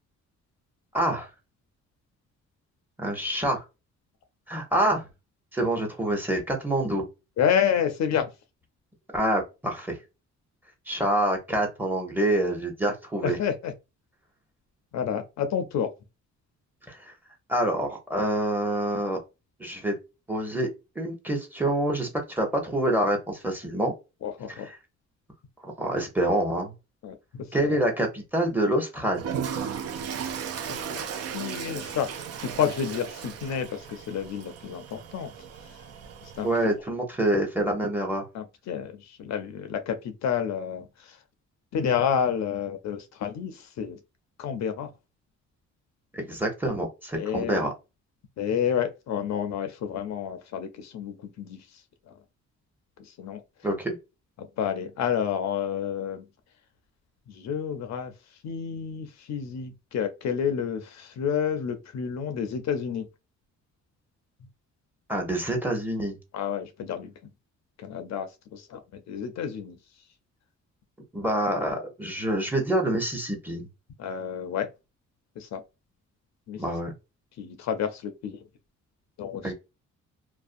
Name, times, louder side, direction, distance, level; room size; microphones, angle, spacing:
voice 1, 0.9-1.3 3.0-3.6 4.5-5.1 5.5-7.1 9.1-10.0 10.9-13.4 16.9-17.0 17.5-19.2 19.6-19.9 20.3-20.7 21.0-23.9 24.5-24.8 25.6-26.7 27.5-29.2 36.4-38.3 46.1-47.7 53.6-53.9 65.1-66.2 71.1-73.7 76.6-76.9 79.4-79.5, right 1 dB, 5° right, 0.8 m, -26 dB
voice 2, 7.4-8.3 13.2-13.7 14.9-15.9 24.2-24.7 27.0-27.1 27.6-27.8 30.9-35.3 36.4-36.5 38.3-41.2 41.7-44.0 44.4-44.9 47.1-47.6 48.4-51.6 52.1-52.2 53.0-53.4 54.4-56.2 57.3-58.1 58.4-63.1 66.3-67.1 67.8-69.8 74.0-74.7 75.4-75.6 76.5-76.6 77.4-78.4 79.2-79.5, left 8 dB, 65° left, 0.5 m, -29 dB
Toilet flush, 29.1-36.7, right 7 dB, 55° right, 0.5 m, -36 dB
2.5 x 2.1 x 2.5 m
cardioid pair, 90°, 30 cm